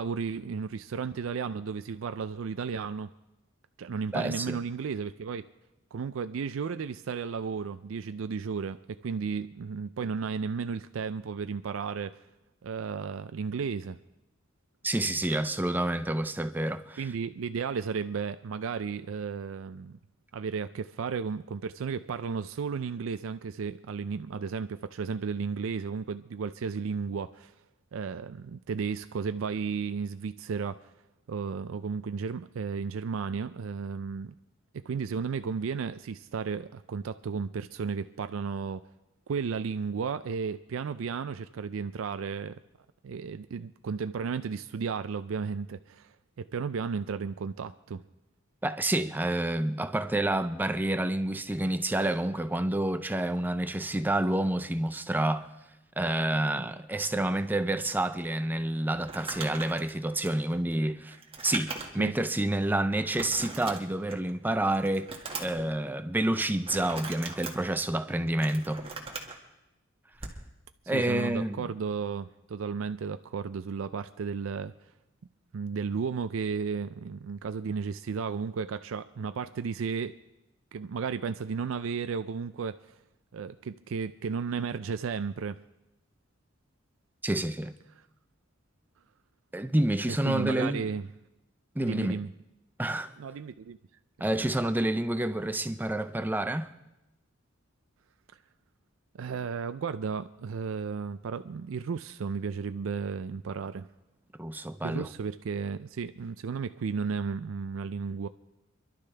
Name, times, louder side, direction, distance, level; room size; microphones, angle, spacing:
voice 1, 0.0-3.1 3.8-5.4 5.9-12.2 12.6-14.0 17.0-20.0 20.3-27.5 27.9-30.9 31.3-34.3 34.7-38.8 39.3-42.6 43.0-48.0 62.0-62.1 70.9-74.7 75.5-80.2 80.7-82.8 83.3-85.6 88.0-88.1 90.1-91.1 91.8-92.3 93.2-93.8 99.1-103.9 104.8-108.3, right 5 dB, 75° right, 0.4 m, -34 dB
voice 2, 4.1-4.6 14.8-17.0 48.6-55.5 56.0-61.2 61.4-65.1 65.4-68.8 70.9-71.6 87.2-87.7 89.5-90.9 91.8-92.2 92.8-93.1 94.2-96.7 104.4-105.1, right 1 dB, 10° right, 0.4 m, -28 dB
Crumpling crinkling, 59.0-62.1 62.5-62.6 63.2-64.3 64.7-65.7 66.6-67.5 68.1-69.4 70.1-70.4, right 3 dB, 30° right, 1.8 m, -40 dB
27.5 x 12.0 x 3.3 m
head